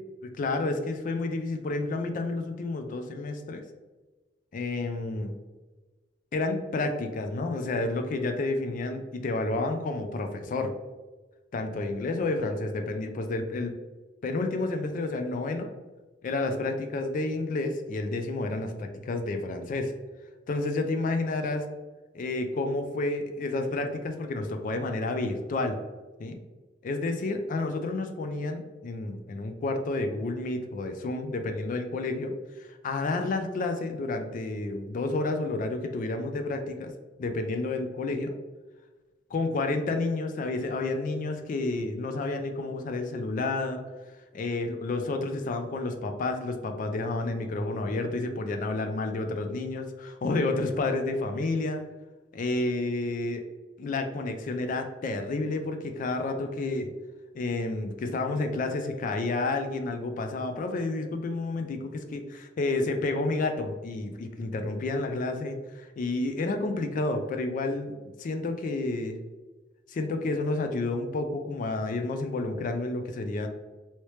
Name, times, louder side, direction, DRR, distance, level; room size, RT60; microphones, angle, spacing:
voice 1, 0.3-3.6 4.5-5.4 6.3-10.7 11.5-13.7 14.2-15.7 16.2-19.9 20.5-21.7 22.1-25.8 26.2-26.4 26.8-36.9 37.2-38.3 39.3-43.8 44.3-51.8 52.3-53.4 53.8-56.9 57.3-67.9 68.2-69.2 69.9-73.5, left 2 dB, 45° left, 6 dB, 0.3 m, -30 dB
3.1 x 2.8 x 3.0 m, 1.2 s
head